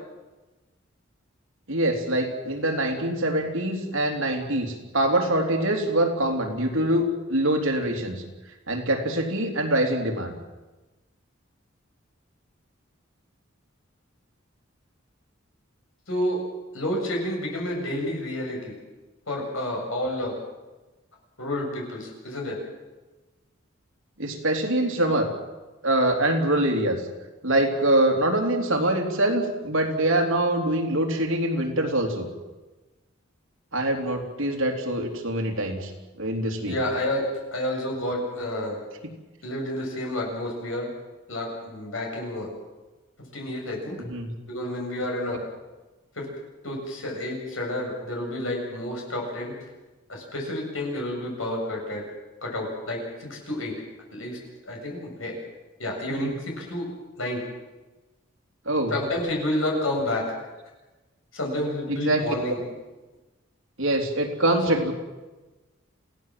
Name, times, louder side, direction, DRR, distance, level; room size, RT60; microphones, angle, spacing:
voice 1, 1.7-8.2 8.7-10.4 24.2-25.3 25.8-27.0 27.4-32.3 33.7-35.9 36.2-36.7 39.0-39.1 44.0-44.3 56.1-56.3 58.7-58.9 61.9-62.2 63.8-64.9, right 1 dB, 70° right, 2 dB, 3.6 m, -24 dB
voice 2, 16.1-16.4 16.7-18.7 19.3-20.4 21.4-22.6 36.7-38.8 39.4-40.9 41.3-42.5 43.3-44.0 44.4-45.4 46.2-46.3 46.6-49.5 50.1-52.1 52.4-53.8 54.1-55.4 55.8-56.9 57.2-57.4 58.9-60.3 61.3-62.6 64.6-64.7, left 1 dB, 75° left, 0 dB, 7.5 m, -30 dB
27.5 x 17.0 x 7.7 m, 1.2 s
head